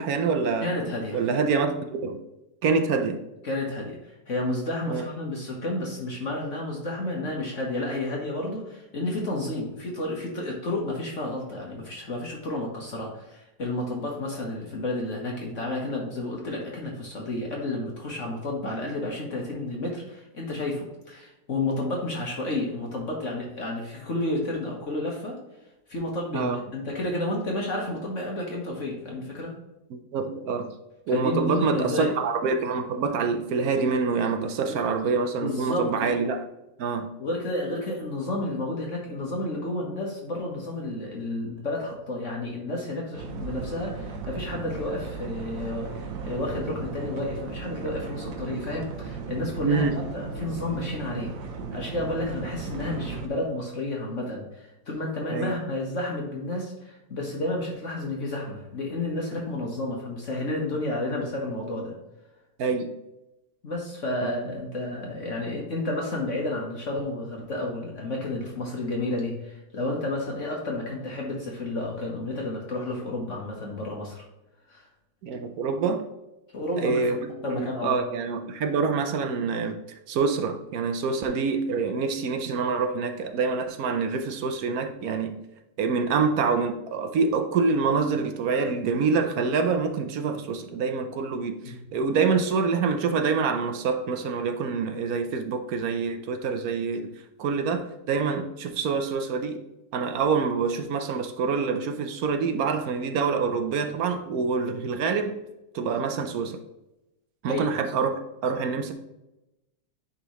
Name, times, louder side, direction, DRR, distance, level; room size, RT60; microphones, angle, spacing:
voice 1, 0.0-0.7 1.1-2.2 2.6-3.2 4.9-5.0 26.3-26.6 29.9-30.7 31.1-36.4 36.8-37.1 49.6-50.0 55.3-55.5 62.6-62.9 64.2-64.3 75.2-76.0 76.8-85.4 85.8-97.1 97.4-99.6 99.9-105.4 105.7-106.6 107.4-108.9, right 5 dB, 65° right, 7 dB, 1.0 m, -26 dB
voice 2, 0.6-1.2 3.4-25.4 25.9-29.6 31.1-32.1 35.4-36.1 37.2-49.9 50.1-51.3 51.7-61.9 63.6-74.2 74.7-74.9 76.5-78.0 91.6-91.7 107.4-107.6, left 2 dB, 45° left, -1 dB, 1.3 m, -31 dB
sound 1, 43.1-53.3, right 4 dB, 85° right, 1.6 m, -36 dB
9.7 x 3.7 x 3.0 m, 0.96 s
omnidirectional pair, 2.0 m